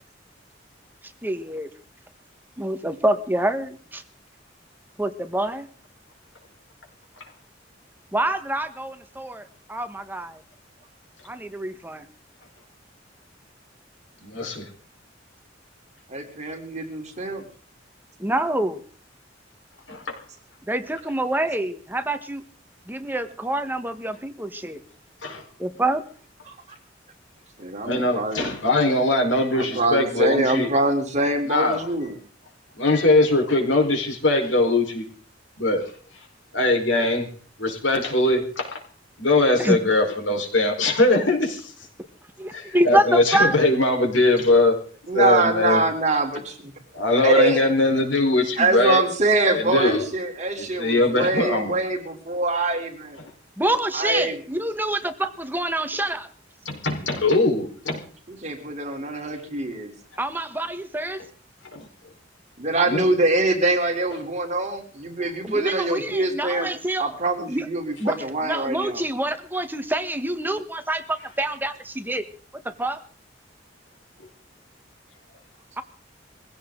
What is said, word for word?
Shit. What the fuck you heard? Pussy boy. Why did I go in the store? Oh my God. I need a refund. Listen. Hey, Pam, you get them stamps? No. They took them away. How about you give me a card number of your people's shit? The fuck? Shit, I, mean, I, I ain't gonna lie, no disrespect, but I'm, I'm probably the same. Nah. Let me say this real quick. No disrespect though, Lucci. But hey, gang, respectfully, don't ask that girl for no stamps. That's what your baby mama did for her. Nah, nah, nah, but you, I know it ain't got nothing to do with you, that's right? That's what I'm saying, bro. That shit, that shit was way, way before I even... Bullshit! I, you knew what the fuck was going on. Shut up. Ooh. You can't put that on none of her kids. Oh my, bro, you serious? That I knew that anything like that was going on. You, if you put it on your kids' parents, I promise you, you'll be fucking lying no, right Lucci, now. What I'm going to say is you knew once I fucking found out that she did it. What the fuck?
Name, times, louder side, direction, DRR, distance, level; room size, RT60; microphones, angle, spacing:
voice 1, 1.2-1.7 2.6-4.0 5.0-5.7 8.1-10.4 11.3-12.0 18.2-18.8 20.7-22.4 22.9-24.8 25.6-26.0 39.6-39.8 42.4-43.6 53.6-56.3 60.2-61.2 65.4-67.2 67.5-67.7 68.0-68.2 68.4-72.2 72.6-73.0 75.8-75.9, right 1 dB, 10° right, 8 dB, 1.4 m, -26 dB
voice 2, 14.2-14.7 19.9-20.2 25.2-25.4 27.8-30.7 31.4-31.9 32.8-35.0 35.6-35.9 36.5-37.3 37.6-38.8 39.2-41.7 42.5-44.8 45.1-45.8 46.9-49.0 49.5-50.1 50.6-51.7 53.2-53.3 56.6-58.0 61.7-61.9 62.9-63.0, left 2 dB, 90° left, 4 dB, 4.5 m, -21 dB
voice 3, 16.1-17.4 26.5-26.6 27.6-28.5 29.5-32.2 45.1-46.7 47.2-47.6 48.6-53.2 53.9-54.4 58.3-59.9 62.6-66.7 67.0-69.0, right 2 dB, 40° right, 3 dB, 3.7 m, -24 dB
22.0 x 16.0 x 3.9 m, 0.43 s
head